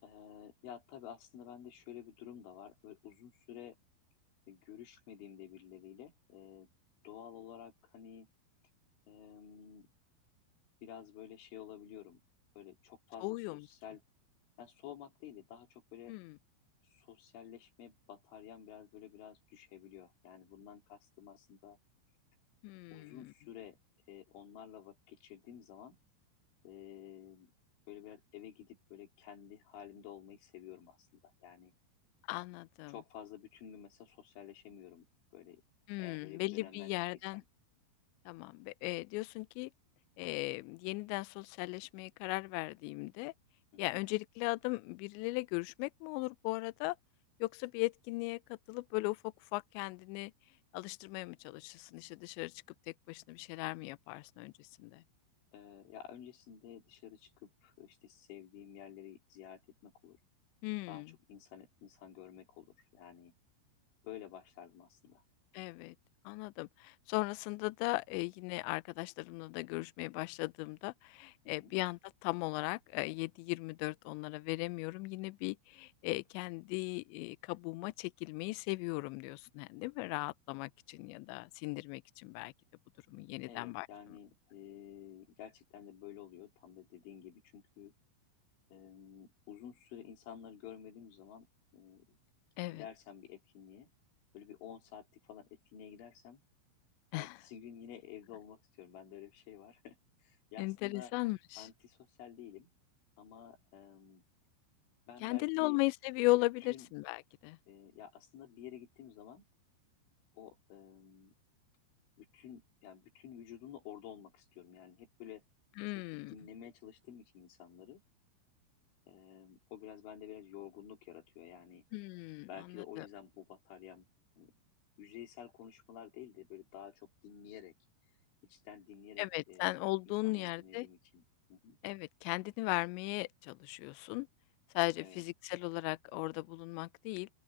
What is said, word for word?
Eee, ya, tabii aslında bende şöyle bir durum da var. Böyle uzun süre, eee, görüşmediğimde birileriyle, eee, doğal olarak, hani, emm, biraz böyle şey olabiliyorum, böyle çok fazla Soğuyor musun? sosyal ya, soğumak değil de daha çok böyle Hımm. sosyalleşme bataryam biraz, böyle, biraz düşebiliyor. Yani bundan kastım aslında uzun Hımm. süre, eee, onlarla vakit geçirdiğim zaman, eee, böyle biraz eve gidip, böyle, kendi hâlimde olmayı seviyorum aslında. Yani Anladım. çok fazla bütün gün mesela sosyalleşemiyorum, böyle, eğer Hımm, öyle bir belli bir dönemler yerden yaşadıysam. Tamam, be eee, diyorsun ki, eee, yeniden sosyalleşmeye karar verdiğimde, Hı ya, hı. öncelikli adım birileriyle görüşmek mi olur bu arada yoksa bir etkinliğe katılıp böyle ufak ufak kendini alıştırmaya mı çalışırsın? İşte, dışarı çıkıp tek başına bir şeyler mi yaparsın öncesinde? Eee, ya, öncesinde dışarı çıkıp, işte, sevdiğim yerleri ziyaret etmek olur. Daha Hımm. çok insan insan görmek olur. Yani böyle başlardım aslında. Evet, anladım. Sonrasında da, eee, yine arkadaşlarımla da görüşmeye başladığımda, Hı eee, hı. bir anda tam olarak, eee, yedi yirmi dört onlara veremiyorum. Yine bir, eee, kendi, iii, kabuğuma çekilmeyi seviyorum diyorsun, yani, değil mi? Rahatlamak için ya da sindirmek için belki de bu durumu yeniden Evet, başlamak. yani, eee, gerçekten de böyle oluyor tam da dediğin gibi. Çünkü, emm, uzun süre insanları görmediğim zaman, eee, Evet. gidersem bir etkinliğe, böyle bir on saatlik falan etkinliğe gidersem ertesi gün yine evde olmak istiyorum. Bende öyle bir şey var. Ya, aslında Enteresanmış. antisosyal değilim ama, emm, ben Kendinle belki olmayı seviyor gün, olabilirsin belki de. eee, ya, aslında bir yere gittiğim zaman o, emm, bütün, yani, bütün vücudumla orada olmak istiyorum. Yani, hep böyle sürekli Hımm. dinlemeye çalıştığım için insanları, emm, o biraz bende biraz yorgunluk yaratıyor. Yani, Hımm, belki de o anladım. yüzden bu bataryam, hani, yüzeysel konuşmalar değil de böyle daha çok dinleyerek, içten dinleyerek, Evet, sen eee, olduğun insanları yerde dinlediğim için. Hı hı. evet, kendini vermeye çalışıyorsun. Sadece Evet. fiziksel olarak orada bulunmak değil.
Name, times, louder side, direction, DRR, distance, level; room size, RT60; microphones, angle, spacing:
voice 1, 0.0-3.8 4.5-6.7 7.0-8.3 9.1-9.9 10.8-12.2 12.6-14.0 14.6-16.2 16.9-21.8 22.9-23.8 24.1-26.0 26.6-27.5 27.9-31.7 32.9-35.1 35.3-35.6 36.0-37.4 43.7-44.0 55.5-60.2 60.9-63.3 64.0-65.2 71.5-71.8 83.5-87.9 88.7-91.5 91.7-92.2 92.7-93.9 94.3-96.4 97.1-101.1 101.6-102.7 103.2-104.2 105.1-105.8 106.7-106.9 107.7-109.4 110.3-111.3 112.2-115.4 115.9-118.0 119.1-121.8 122.5-124.1 124.4-124.5 125.0-127.7 128.5-129.7 130.1-131.2 131.5-131.8 135.0-135.2, left 10 dB, 70° left, 5.6 m, -51 dB
voice 2, 13.2-13.6 16.1-16.3 22.6-23.3 32.3-32.9 35.9-37.4 38.3-39.7 40.2-43.3 43.8-47.0 47.4-50.3 50.7-52.5 53.1-55.0 60.6-61.1 65.5-66.0 66.3-82.5 83.1-83.9 92.6-92.8 97.1-97.3 100.6-101.7 105.2-107.6 115.8-116.3 121.9-122.5 123.0-123.1 129.2-130.9 131.8-134.3 134.7-137.3, left 24 dB, 90° left, 2.6 m, -37 dB
open air
omnidirectional pair, 5.8 m